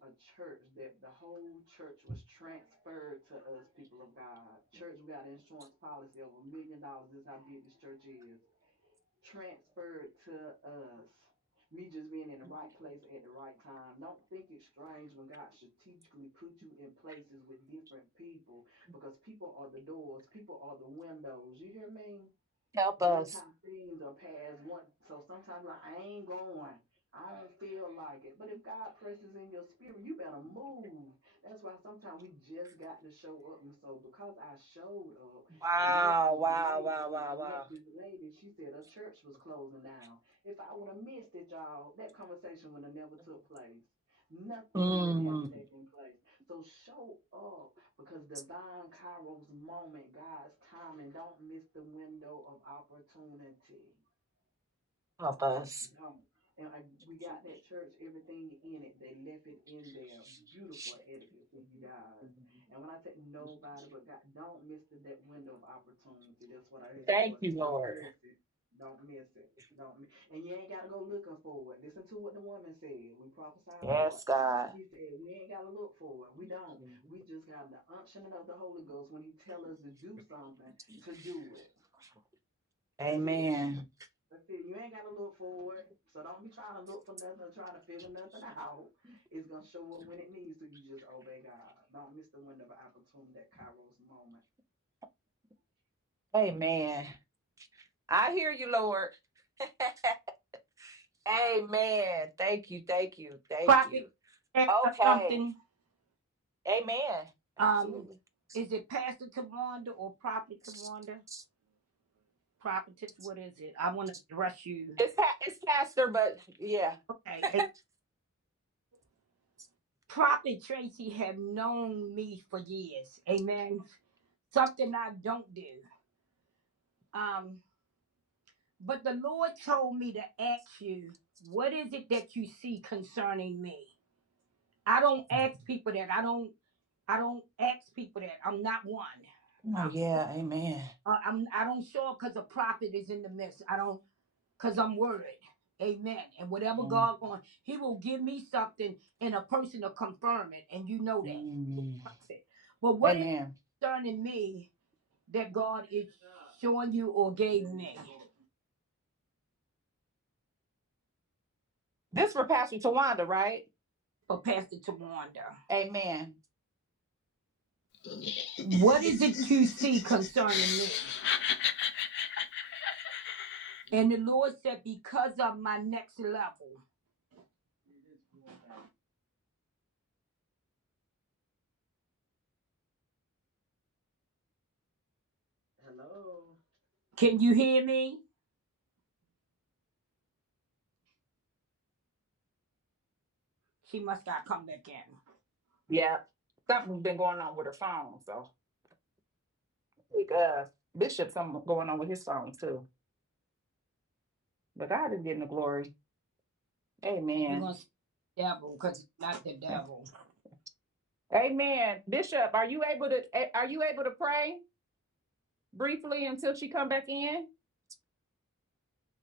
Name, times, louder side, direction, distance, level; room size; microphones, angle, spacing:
voice 1, 0.0-22.3 23.1-26.8 27.1-43.8 44.1-53.9 55.8-68.3 68.7-74.2 74.7-81.7 83.1-83.5 84.3-94.4 185.8-186.6, left 1 dB, 50° right, 1.2 m, -48 dB
voice 2, 22.7-23.2 35.6-37.6 44.7-45.5 55.2-55.9 60.7-60.9 67.1-68.0 73.8-74.7 80.9-81.0 83.0-83.8 96.3-97.2 98.1-99.1 99.6-100.2 100.8-103.7 104.7-105.4 106.6-107.3 107.6-107.9 108.5-108.6 110.6-110.7 111.3-111.4 115.0-117.0 117.4-117.7 139.6-140.9 146.8-147.0 151.2-152.1 153.0-153.5 162.1-163.6 165.7-166.3 195.9-196.2 196.7-198.5 200.1-200.7 200.9-202.8 204.8-205.9 207.0-207.7 209.7-209.8 211.3-214.6 215.7-217.5, right 2 dB, 15° right, 0.4 m, -31 dB
voice 3, 103.7-104.0 104.5-104.7 105.0-105.5 107.6-108.1 108.5-111.2 112.6-112.8 113.2-115.0 117.3-117.6 120.1-124.0 124.5-125.8 127.1-127.6 128.8-131.1 131.4-133.8 134.9-136.5 137.1-139.3 139.8-139.9 141.1-144.0 144.6-145.4 145.8-148.9 149.2-151.4 152.3-152.4 152.8-153.2 153.8-154.6 155.3-158.3 164.3-165.6 168.6-171.1 173.9-176.8 178.4-178.9 187.2-188.2 193.9-195.0 207.5-207.8 208.4-210.1, right 5 dB, 90° right, 0.4 m, -32 dB
Laughter, 168.0-173.9, left 8 dB, 50° left, 0.4 m, -34 dB
3.1 x 2.7 x 2.4 m
head